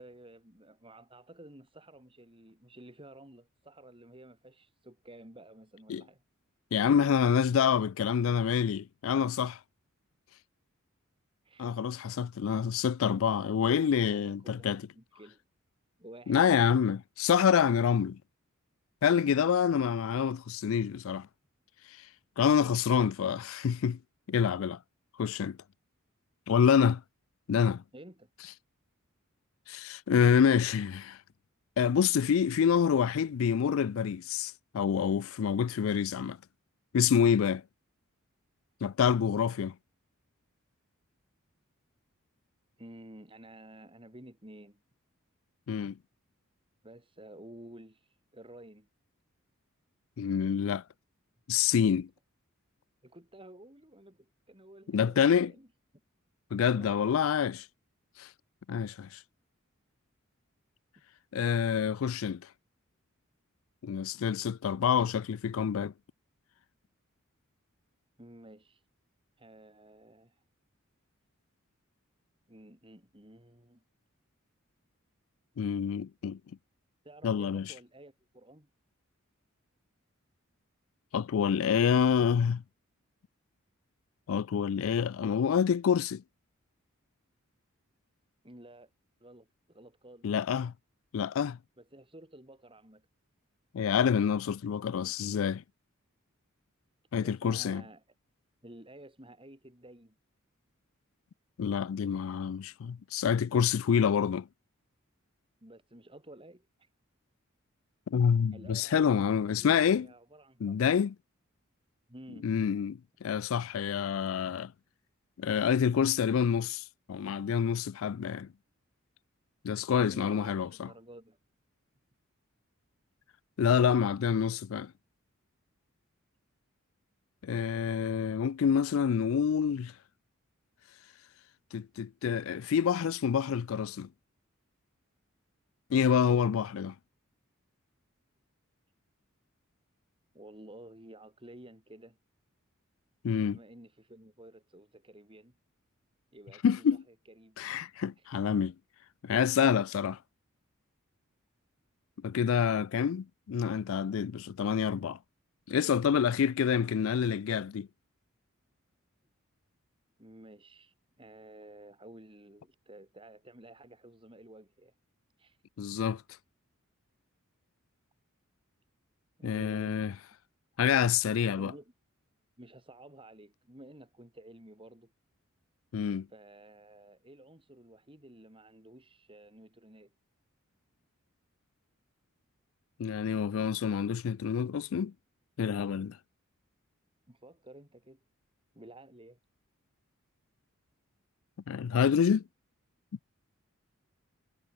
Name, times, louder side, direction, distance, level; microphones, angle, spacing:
voice 1, 0.0-6.2 11.4-11.8 13.8-15.4 16.0-16.6 19.1-19.3 27.9-28.3 42.8-44.8 46.8-48.9 53.0-55.7 56.6-56.9 68.2-68.8 69.4-70.4 72.5-73.8 77.0-78.7 88.4-88.9 89.2-90.3 91.8-93.1 97.2-98.0 98.6-100.2 105.6-106.9 108.5-111.0 112.1-112.5 120.1-121.4 140.3-142.2 143.5-145.5 146.3-147.6 148.2-148.3 160.2-164.9 165.4-165.6 169.4-170.0 171.6-171.9 172.6-175.1 176.3-180.1 187.3-188.2 188.7-189.4, right 1 dB, 25° right, 7.9 m, -52 dB
voice 2, 6.7-9.6 11.6-14.8 16.3-18.2 19.0-21.3 21.9-22.1 22.4-24.0 24.3-24.8 25.2-25.6 26.5-27.0 27.5-27.8 29.7-31.2 31.8-36.4 36.9-37.6 38.8-39.7 45.7-46.0 50.2-50.8 51.5-52.1 54.9-55.5 56.5-57.7 58.2-58.3 58.7-59.2 61.3-62.5 63.8-65.9 75.6-76.4 77.2-77.7 81.1-82.6 84.3-86.2 90.2-90.7 91.1-91.6 93.7-95.6 97.1-97.8 101.6-104.5 108.1-110.1 110.6-111.1 112.4-114.7 115.4-118.5 119.6-120.9 123.6-124.9 127.4-129.9 131.7-134.1 135.9-136.9 143.2-143.6 146.6-147.0 147.6-148.7 149.2-150.2 152.2-155.2 155.7-157.9 165.8-166.2 169.4-170.1 170.8-171.7 175.9-176.3 183.0-185.1 185.6-186.2 191.7-192.4, left 7 dB, 70° left, 0.4 m, -27 dB
head